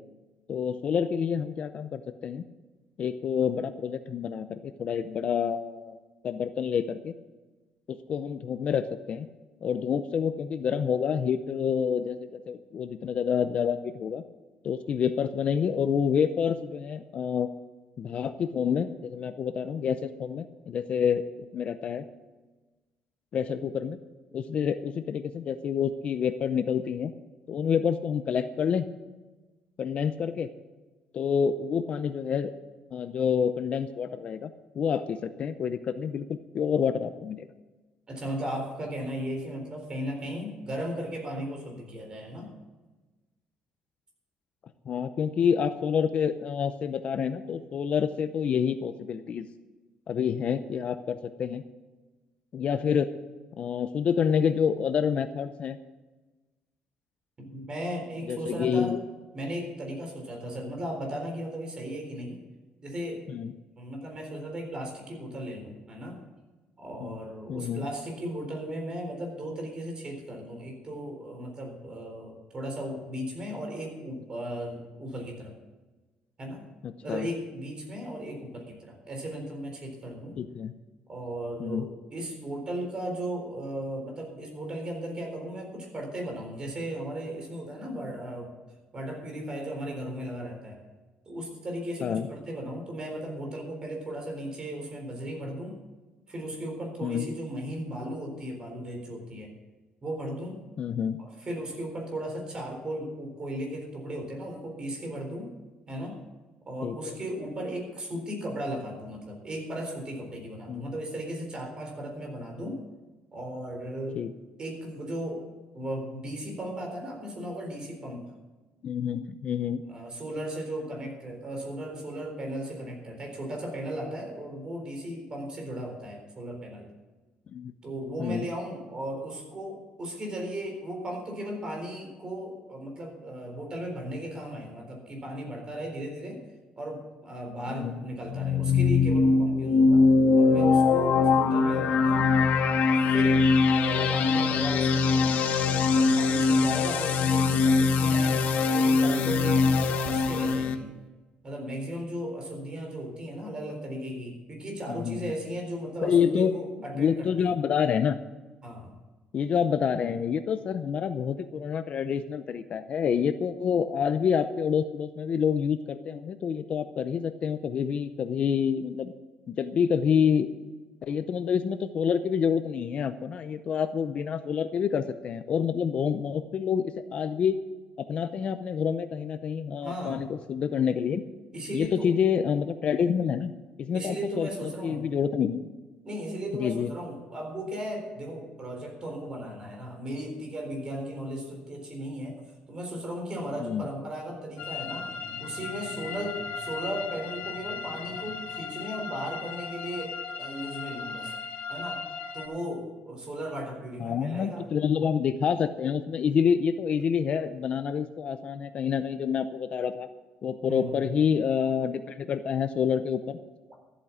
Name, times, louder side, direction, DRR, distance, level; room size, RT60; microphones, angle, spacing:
voice 1, 0.5-2.4 3.0-6.0 6.2-7.1 7.9-9.3 9.6-14.2 14.6-17.5 18.0-21.2 21.5-22.0 23.3-24.0 24.3-27.1 27.5-28.9 29.8-30.5 31.1-32.5 32.9-34.5 34.7-37.5 44.9-49.5 50.1-51.6 52.5-53.1 53.6-55.8 58.3-59.0 63.3-63.5 67.0-67.2 67.5-67.8 76.8-77.3 80.4-80.7 81.6-81.9 92.0-92.3 97.0-97.3 100.8-101.2 106.8-107.2 110.7-110.9 114.2-114.3 118.8-119.8 127.5-127.7 128.2-128.4 137.7-138.0 154.9-155.3 156.0-156.6 156.9-158.2 159.3-169.1 169.5-170.5 171.1-177.6 178.0-181.2 181.7-183.5 183.8-185.7 186.5-186.9 193.6-193.8 204.0-210.1 210.4-213.4, left 7 dB, 45° left, 10 dB, 0.6 m, -28 dB
voice 2, 38.1-42.5 57.4-58.9 59.3-62.4 62.8-63.2 63.8-66.2 66.8-75.5 76.4-76.7 77.0-80.3 81.1-88.5 88.9-90.8 91.3-95.8 96.3-99.5 100.0-100.6 101.2-105.5 105.9-106.2 106.7-112.8 113.3-114.2 114.6-118.2 119.9-126.9 127.8-136.4 136.8-140.0 140.4-142.3 142.9-143.4 143.7-148.4 148.7-150.9 151.4-157.5 158.6-158.9 179.8-180.2 181.5-182.1 183.9-185.0 186.0-192.4 192.7-195.1 195.4-201.3 201.7-202.0 202.3-204.6 210.7-211.0, right 1 dB, 30° right, 2 dB, 4.1 m, -36 dB
sound 1, 138.2-150.8, left 4 dB, 60° left, 1.2 m, -22 dB
sound 2, 194.6-202.5, left 5 dB, 85° left, 2.3 m, -37 dB
13.5 x 8.4 x 7.3 m, 1.2 s
cardioid pair, 150°, 3 cm